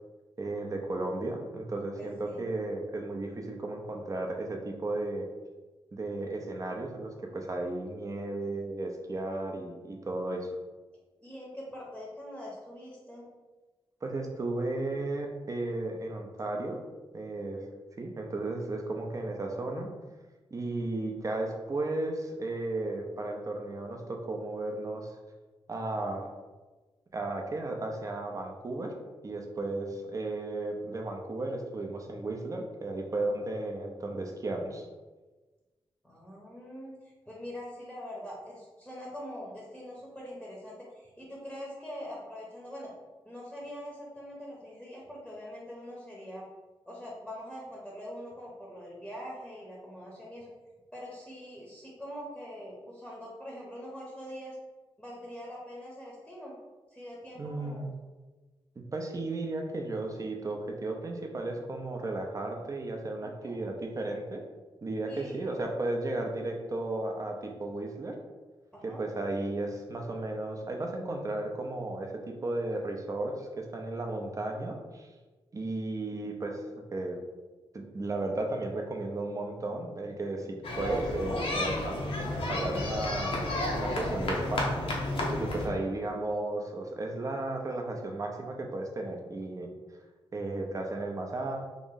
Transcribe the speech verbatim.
eh, de Colombia, entonces siento Ujú. que es muy difícil como encontrar ese tipo de, de escenarios en los que pues hay nieve, esquiar y, y todo eso. ¿Y en qué parte de Canadá estuviste? Pues estuve eh, en Ontario, eh, sí, entonces es como que en esa zona. Y ya después, eh, para el torneo nos tocó movernos a, a ¿qué? A- hacia Vancouver. Y después eh, de Vancouver estuvimos en Whistler, que ahí fue donde, donde esquiamos. Ah, pues mira, sí, la verdad, es, suena como un destino súper interesante. ¿Y tú crees que aprovechando, bueno, no serían exactamente los seis días porque obviamente uno sería, o sea, vamos a descontarle uno como por lo del viaje y la acomodación y eso, pero sí, sí como que usando, por ejemplo, unos ocho días, valdría la pena ese destino, si da tiempo como, Mm, pues sí, diría que yo, si tu objetivo principal es como relajarte y hacer una ujú, actividad diferente, diría que sí. sí, O sea, puedes llegar directo a, a tipo Whistler, que ajá, pues ahí es más o menos, ahí vas a encontrar como ese tipo de resorts que están en la montaña y pues que la verdad también recomiendo un montón el que si puedes eh, paga- pagar una, una sesión de spa, porque pues ahí digamos o sea, es la relajación máxima que puedes tener y eh, te hacen el masaje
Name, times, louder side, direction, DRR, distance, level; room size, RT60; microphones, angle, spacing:
voice 1, 0.4-5.3 5.9-10.5 14.0-16.8 17.1-17.7 18.0-19.9 20.5-25.2 25.7-26.2 27.1-28.9 29.2-34.9 57.4-57.9 58.8-64.4 64.8-68.2 68.8-75.1 75.5-76.6 76.9-77.2 77.7-82.0 82.5-83.4 83.7-84.7 85.3-89.7 90.3-91.6, right 2 dB, 35° right, 2 dB, 0.6 m, -34 dB
voice 2, 2.0-2.4 11.2-13.3 36.0-42.9 43.2-46.5 46.9-50.5 50.9-54.6 55.0-56.6 56.9-57.9 63.4-63.6 65.1-65.5 68.7-69.0, equal, 5° left, -4 dB, 0.9 m, -43 dB
sound 1, 80.6-85.7, left 1 dB, 85° left, 0.8 m, -31 dB
3.0 x 2.6 x 3.8 m, 1.2 s
cardioid pair, 85°, 9 cm